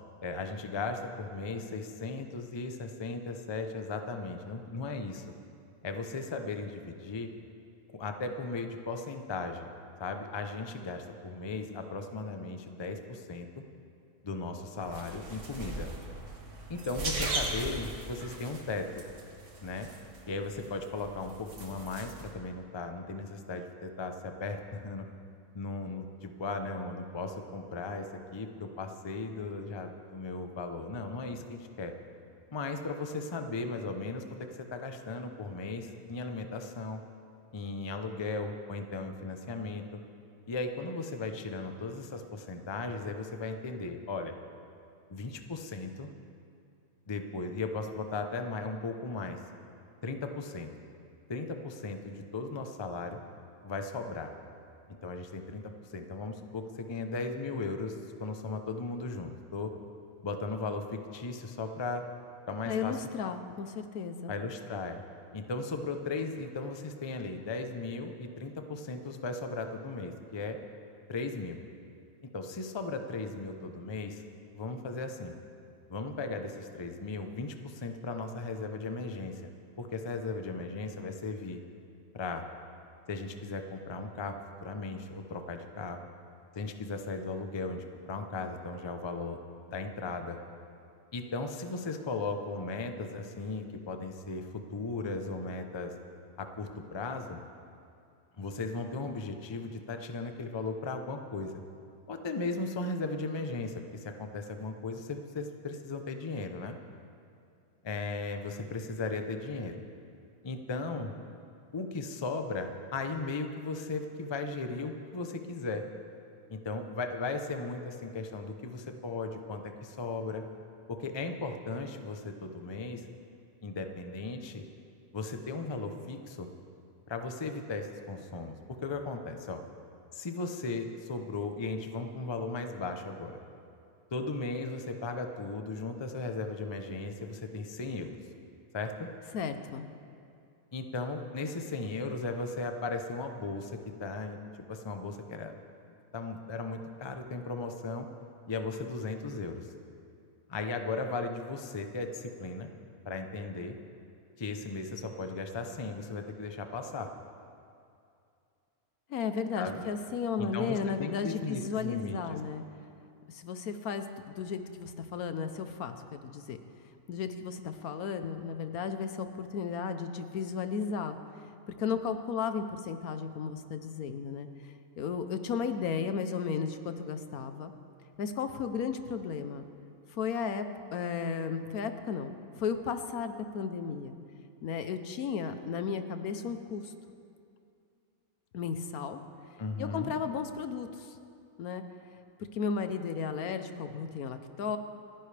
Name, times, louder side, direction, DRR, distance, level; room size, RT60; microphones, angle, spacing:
voice 1, 0.2-5.2 5.8-7.3 8.0-9.7 10.0-13.6 14.2-15.9 16.7-19.1 19.6-19.9 20.3-25.1 25.5-31.9 32.5-37.0 37.5-40.0 40.5-44.4 45.1-46.1 47.1-49.4 50.0-50.7 51.3-53.2 53.6-54.3 54.9-59.7 60.2-62.0 62.5-63.3 64.3-65.0 65.3-70.6 71.1-71.6 72.3-74.2 74.5-75.4 75.9-79.5 79.8-81.6 82.1-82.4 83.1-86.0 86.5-89.4 89.7-90.4 91.1-95.9 96.4-97.4 98.4-101.6 102.1-106.8 107.8-109.8 110.4-111.1 111.7-115.9 116.5-120.4 120.9-123.0 123.6-124.6 125.1-126.5 127.1-128.5 128.8-129.6 130.1-133.4 134.1-138.1 138.7-139.1 140.7-144.4 144.7-145.5 146.1-148.1 148.5-149.7 150.5-152.7 153.0-153.8 154.4-157.1 159.6-159.8 160.4-162.4 189.6-190.1, left 3 dB, 30° left, 6 dB, 0.5 m, -36 dB
sound 1, 14.8-22.3, right 2 dB, 55° right, 1.9 m, -39 dB
voice 2, 62.7-64.3 139.3-139.9 159.1-162.6 163.3-166.6 167.1-171.2 171.7-174.5 175.0-177.7 178.2-179.7 180.1-182.3 182.6-184.2 184.6-186.9 188.5-189.2 189.8-191.2 191.6-191.8 192.4-194.8, left 6 dB, 85° left, 9 dB, 1.3 m, -34 dB
28.0 x 10.5 x 3.3 m, 2.5 s
omnidirectional pair, 1.5 m